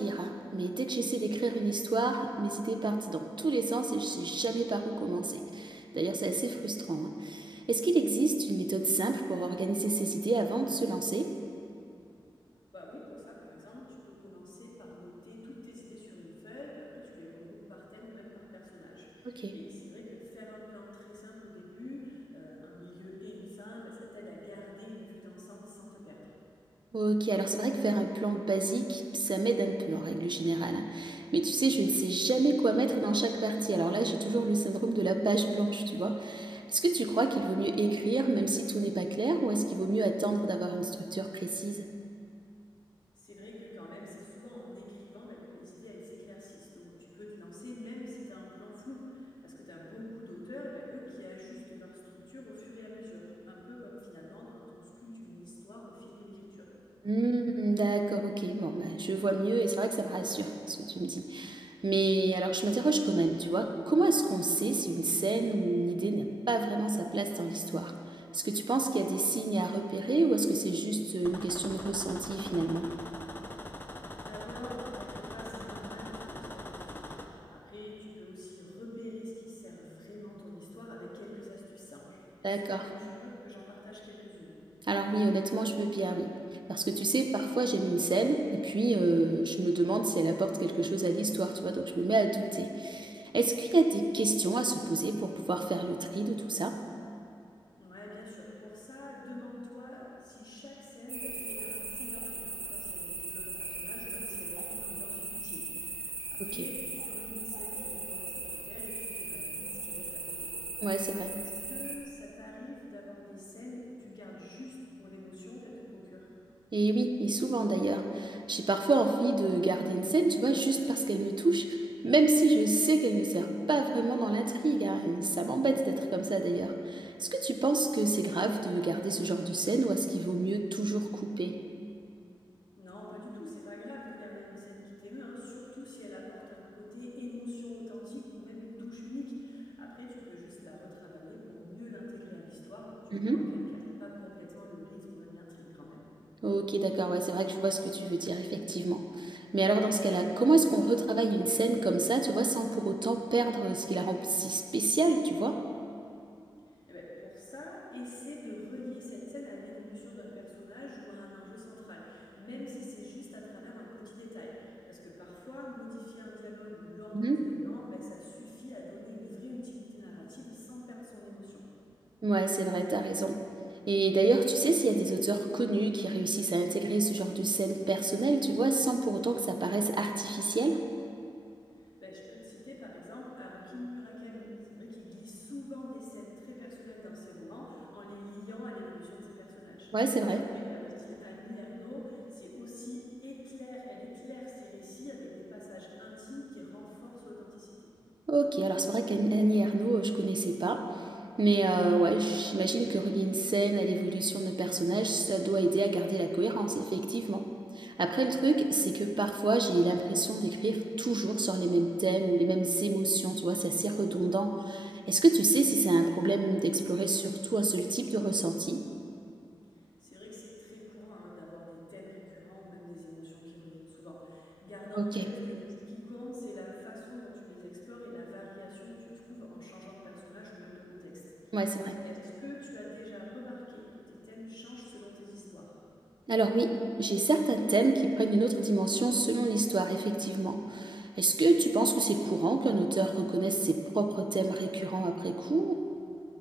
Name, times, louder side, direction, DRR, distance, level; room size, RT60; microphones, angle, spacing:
voice 1, 0.0-11.3 19.4-19.5 26.9-41.9 57.0-72.9 82.4-82.8 84.9-86.3 86.7-96.8 110.8-111.3 116.7-131.6 143.1-143.4 146.4-155.6 167.1-167.4 172.2-173.4 173.9-180.8 189.9-190.4 198.3-207.5 207.7-218.8 224.9-225.3 231.5-232.0 236.3-236.7 237.0-245.7, right 2 dB, 60° right, 5 dB, 1.0 m, -29 dB
voice 2, 12.7-26.3 43.2-56.7 74.2-84.5 97.8-110.5 111.4-116.3 132.8-146.0 156.7-171.6 181.7-189.9 190.3-197.7 219.7-225.6 225.9-231.6 232.0-235.8, left 1 dB, 55° left, -6 dB, 3.9 m, -46 dB
sound 1, 71.2-77.3, left 1 dB, 25° left, 1.1 m, -43 dB
sound 2, 101.1-112.0, right 3 dB, 85° right, 1.4 m, -38 dB
18.0 x 12.5 x 4.0 m, 2.6 s
cardioid pair, 50°, 9 cm